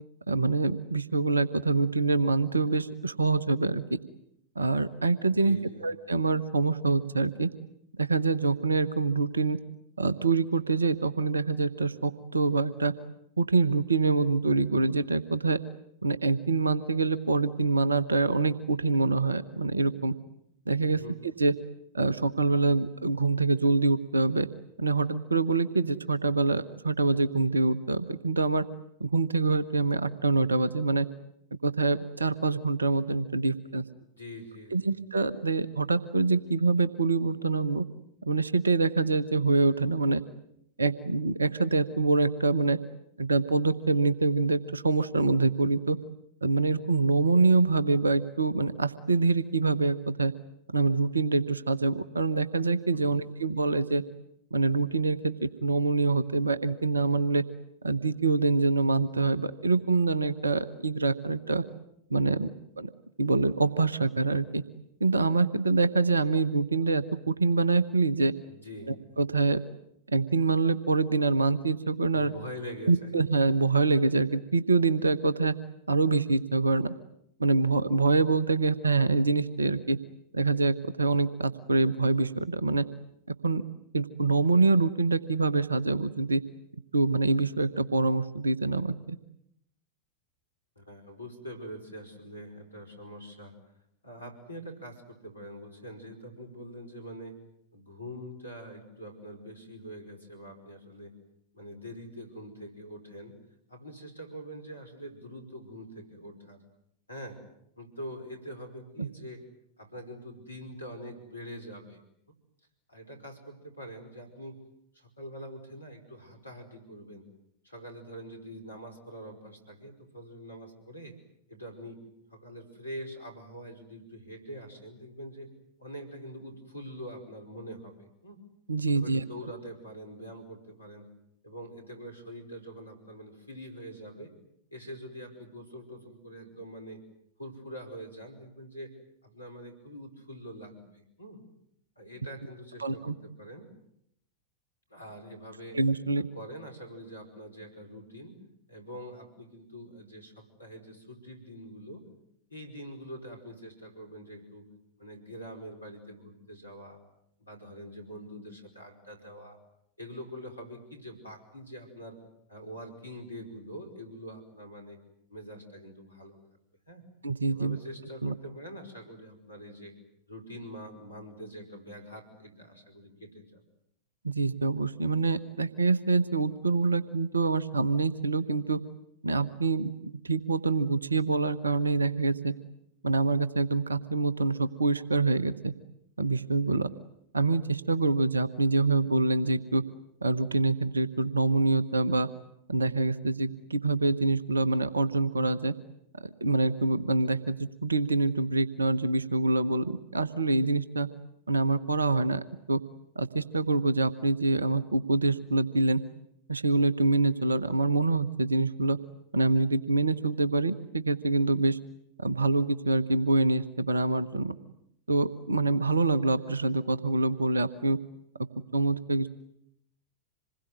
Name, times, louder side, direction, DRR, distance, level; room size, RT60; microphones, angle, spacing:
voice 1, 0.3-4.0 4.5-7.5 8.0-9.6 10.0-12.9 13.4-15.6 16.0-20.1 20.7-21.0 21.4-21.5 21.9-24.5 24.8-28.6 29.0-31.1 31.6-33.8 34.7-37.8 38.3-40.2 40.8-42.8 43.2-46.0 46.4-50.3 50.7-54.0 54.5-57.4 57.8-61.6 62.1-62.5 62.8-62.9 63.2-64.6 65.0-68.3 69.2-69.6 70.1-72.3 72.9-75.5 75.9-76.9 77.4-80.0 80.3-82.8 83.4-83.6 83.9-86.4 86.9-89.2 109.0-109.1 128.7-129.2 142.8-143.2 145.7-146.3 167.2-167.8 168.2-168.3 174.2-178.8 179.2-182.5 183.0-185.7 186.2-186.9 187.3-189.8 190.2-192.3 192.7-195.7 196.2-201.1 201.5-202.4 202.7-202.8 203.2-206.0 206.5-209.0 209.3-211.8 212.2-214.6 215.1-218.0 218.7-219.3, right 3 dB, 75° right, 15 dB, 1.1 m, -25 dB
voice 2, 5.3-5.9 20.9-21.3 34.2-34.9 52.9-53.3 68.5-68.9 72.1-73.2 90.8-93.6 94.0-97.4 97.7-101.1 101.5-103.4 103.7-106.6 107.1-107.4 107.8-109.4 109.8-112.0 112.9-114.6 114.9-117.3 117.6-121.2 121.5-122.0 122.3-125.5 125.8-128.4 128.9-131.1 131.4-134.3 134.7-137.0 137.4-138.9 139.2-141.4 142.0-143.7 144.9-145.8 146.2-148.4 148.7-152.0 152.5-154.7 155.0-157.0 157.4-159.6 160.0-162.2 162.5-165.0 165.3-166.4 166.9-167.0 167.5-169.9 170.3-173.6, equal, 80° left, 5 dB, 5.1 m, -44 dB
27.0 x 20.5 x 9.5 m, 0.75 s
figure-of-eight pair, 90°, 0 cm